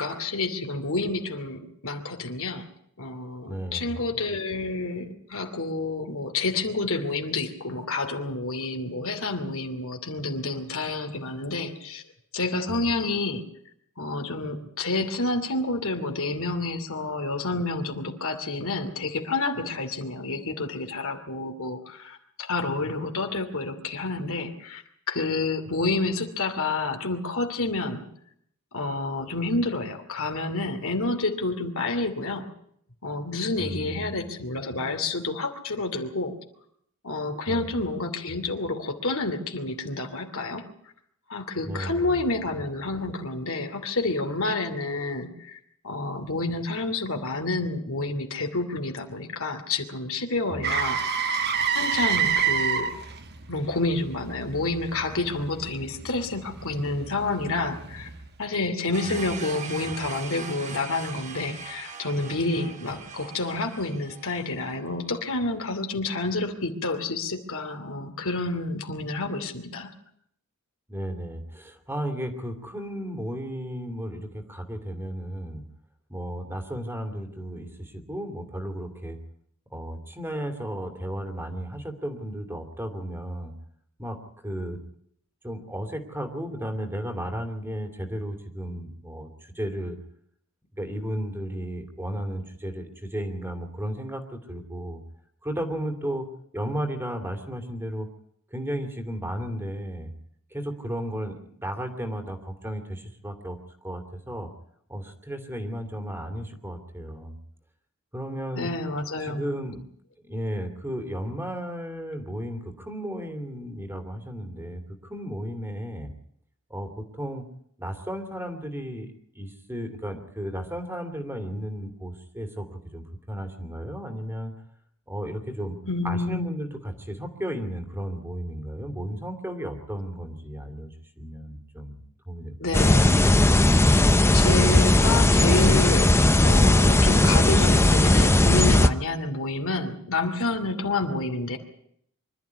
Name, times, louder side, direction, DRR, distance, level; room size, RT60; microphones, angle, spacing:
voice 1, 0.0-2.6 3.0-12.0 12.3-13.4 14.0-24.8 25.1-28.0 28.7-32.5 33.0-36.4 37.0-40.6 41.3-45.6 45.8-51.2 51.7-52.9 53.5-58.1 58.4-69.9 108.6-109.6 125.9-126.5 132.6-133.2 134.3-136.1 136.4-141.6, left 3 dB, 65° left, 5 dB, 2.7 m, -29 dB
voice 2, 3.5-4.0 12.7-12.9 33.6-34.1 37.5-37.8 41.6-42.2 50.5-50.8 59.0-59.3 70.9-75.6 76.1-79.2 79.7-83.5 84.0-84.2 84.4-84.8 85.4-90.0 90.8-95.0 95.4-96.3 96.5-98.1 98.5-100.1 100.5-103.6 103.8-104.5 104.9-107.4 108.1-108.7 109.2-109.8 110.2-116.1 116.7-117.4 117.8-124.5 125.1-125.8 126.0-132.0 132.3-132.5, equal, 10° right, 6 dB, 2.7 m, -34 dB
Motor vehicle (road), 50.6-58.6 62.9-63.0, right 7 dB, 50° right, 1.8 m, -29 dB
sound 1, 58.9-64.8, right 5 dB, 35° right, 1.8 m, -40 dB
sound 2, 132.7-138.9, left 1 dB, 10° left, 0.8 m, -18 dB
25.0 x 12.5 x 9.5 m, 0.69 s
head